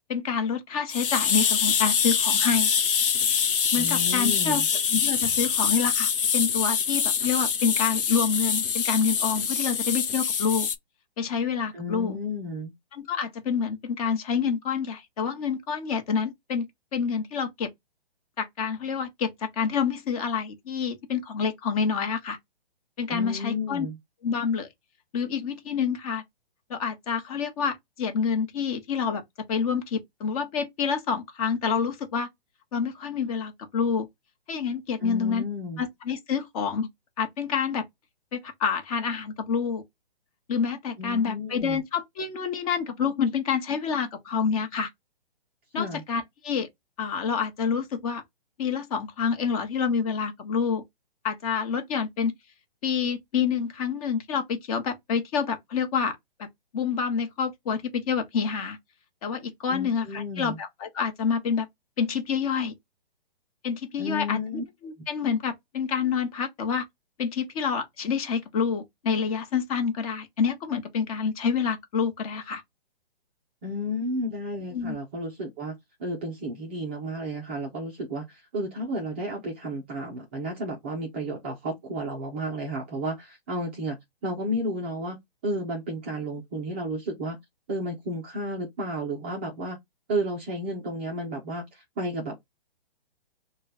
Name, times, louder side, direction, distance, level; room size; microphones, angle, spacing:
voice 1, 0.1-2.7 3.7-4.6 4.9-10.7 11.2-12.2 12.9-17.7 18.4-22.4 23.0-23.9 24.2-24.7 25.1-26.2 26.7-29.2 29.5-32.3 32.7-34.1 34.5-35.4 35.8-36.9 37.2-37.9 38.3-39.8 40.5-44.9 45.7-46.7 47.0-48.2 48.6-50.8 51.2-52.3 52.8-56.5 56.7-58.8 59.2-61.7 62.0-62.7 63.6-66.8 67.2-72.6 74.7-74.9, left 6 dB, 35° left, 0.9 m, -28 dB
sound 1, 0.9-10.8, left 7 dB, 65° left, 0.7 m, -25 dB
voice 2, 3.7-4.7 11.7-12.7 23.1-24.0 35.0-35.8 41.0-41.8 45.7-46.0 59.7-60.6 64.0-64.6 73.6-75.7 76.0-84.0 84.2-85.2 85.4-87.4 87.7-89.8 90.1-92.4, equal, 10° right, 0.3 m, -32 dB
3.1 x 2.2 x 3.5 m
hypercardioid pair, 135°, 30 cm